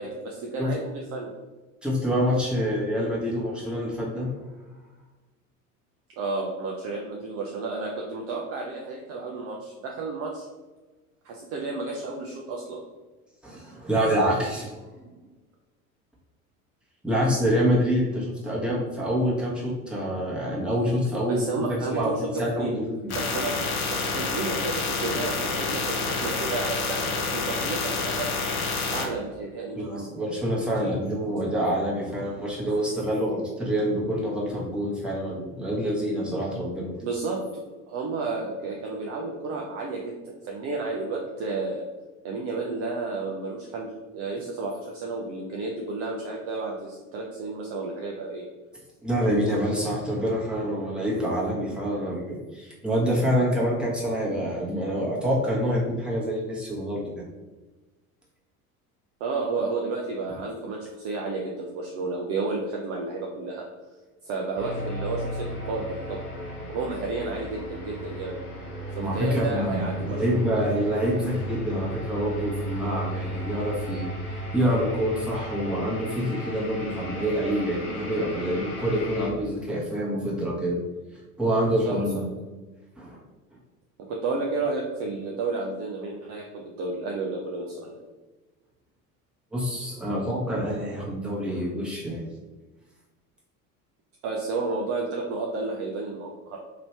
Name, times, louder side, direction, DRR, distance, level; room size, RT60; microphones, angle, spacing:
voice 1, 0.0-1.3 6.2-10.5 11.2-12.8 21.3-22.7 23.1-28.3 28.9-30.1 30.8-31.0 37.0-41.8 42.2-48.5 59.2-63.6 64.2-66.2 66.7-68.3 69.0-69.9 70.3-70.5 81.8-81.9 84.1-88.0 94.2-96.6, right 3 dB, 35° right, -1 dB, 0.5 m, -32 dB
voice 2, 1.8-4.3 13.4-14.7 17.0-23.1 29.7-36.9 49.0-57.3 69.0-74.1 74.5-80.8 81.4-82.2 83.0-83.2 89.5-92.3, equal, ahead, -5 dB, 1.0 m, -26 dB
sound 1, 23.1-29.1, left 4 dB, 45° left, 0.7 m, -28 dB
sound 2, 64.6-79.3, right 1 dB, 85° left, 0.8 m, -35 dB
3.0 x 2.6 x 3.1 m, 1.2 s
figure-of-eight pair, 70°, 44 cm